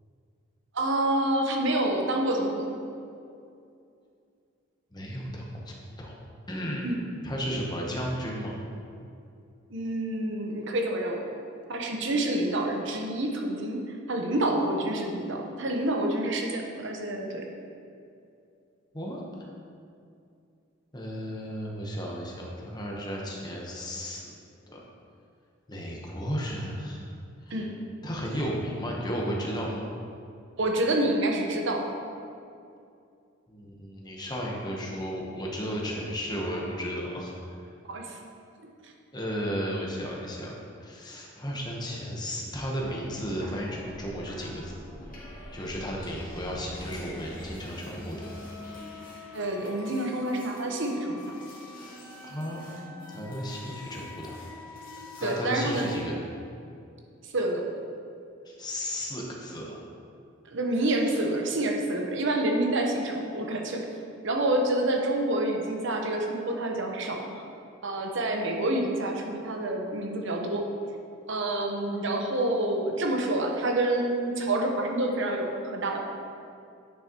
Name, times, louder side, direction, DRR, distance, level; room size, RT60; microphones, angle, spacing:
voice 1, 0.7-2.8 6.8-7.0 9.7-11.2 11.7-13.8 14.1-17.4 27.5-27.7 30.6-31.8 37.9-38.2 49.3-51.3 55.2-55.9 57.2-57.6 60.5-63.9 64.2-67.4 67.8-70.6 71.3-76.0, right 1 dB, 65° right, 1 dB, 1.0 m, -28 dB
voice 2, 4.9-6.1 6.5-6.9 7.2-8.6 18.9-19.2 20.9-24.2 24.7-24.8 25.7-27.1 27.5-27.6 28.0-29.8 33.5-37.3 39.1-44.7 45.5-48.3 52.2-54.4 55.2-56.1 58.4-59.8 61.0-61.2, equal, 20° left, -2 dB, 1.0 m, -34 dB
sound 1, 42.7-56.0, left 1 dB, 45° left, 1.7 m, -44 dB
9.0 x 6.4 x 3.0 m, 2.5 s
head